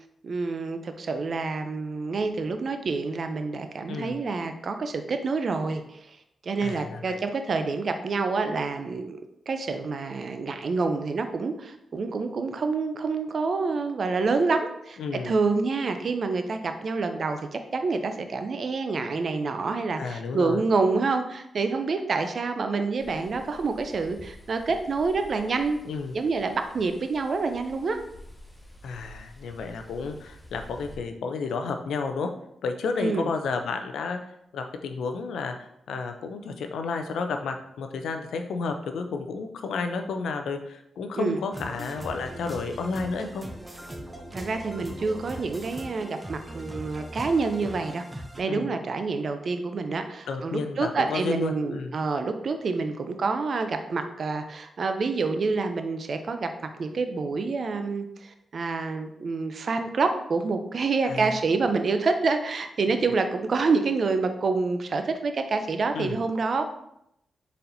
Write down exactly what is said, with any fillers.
Ừm, thực sự là ngay từ lúc nói chuyện là mình đã cảm thấy Ừm. là có cái sự kết nối rồi, cho nên là, ơ, À. trong cái thời điểm gặp nhau á là, ừm, cái sự mà ngại ngùng thì nó cũng cũng cũng cũng không không có, ơ, gọi là, lớn lắm. Tại Ừm. thường nha, khi mà người ta gặp nhau lần đầu thì chắc chắn người ta sẽ cảm thấy e ngại này nọ hay là À, đúng rồi. ngượng ngùng, phải hông? Thì không biết tại sao mà mình với bạn đó có một cái sự, ơ, kết nối rất là nhanh, Ừm. giống như là bắt nhịp với nhau rất là nhanh luôn á. À, như vậy là cũng là có cái gì có cái gì đó hợp nhau, đúng không? Vậy trước đây có Ừm. bao giờ bạn đã gặp cái tình huống là, à, cũng trò chuyện online, sau đó gặp mặt một thời gian thì thấy không hợp, rồi cuối cùng cũng không ai nói câu nào, rồi cũng không Ừm. có cả, gọi là, trao đổi online nữa hay không? Thật ra thì mình chưa có những cái, a, gặp mặt, ừm, ờ, cá nhân như vầy đâu, đây đúng Ừm. là trải nghiệm đầu tiên của mình á. Đầu Còn lúc tiên và trước á cũng có thì duyên luôn, mình ừm. ờ, lúc trước thì mình cũng có, a, gặp mặt, ờ, ờ, ví dụ như là mình sẽ có gặp mặt những cái buổi, a, à, ừm, fan club của một cái ca À. sĩ mà mình yêu thích á. Thì nói chung là cũng có những cái người mà cùng sở thích với cái ca sĩ đó, thì Ừm. hôm đó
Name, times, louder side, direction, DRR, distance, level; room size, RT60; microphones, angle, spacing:
voice 1, 0.2-6.0 6.4-9.2 9.5-15.0 15.2-25.8 26.1-28.0 33.0-33.3 41.2-41.4 44.3-48.0 48.4-56.5 56.8-66.6, right 4 dB, 60° right, 7 dB, 0.4 m, -27 dB
voice 2, 3.9-4.2 6.6-7.2 15.0-15.3 20.0-20.6 25.8-26.2 28.8-32.3 32.6-34.2 34.5-43.5 48.5-48.7 50.3-52.0 61.0-61.3 65.9-66.2, left 4 dB, 80° left, 6 dB, 0.4 m, -31 dB
september forest wind, 23.0-31.0, equal, 10° left, 1.1 m, -49 dB
sound 1, 41.5-48.4, right 1 dB, 15° right, 0.6 m, -39 dB
4.1 x 4.1 x 2.6 m, 0.77 s
supercardioid pair, 50°, 0 cm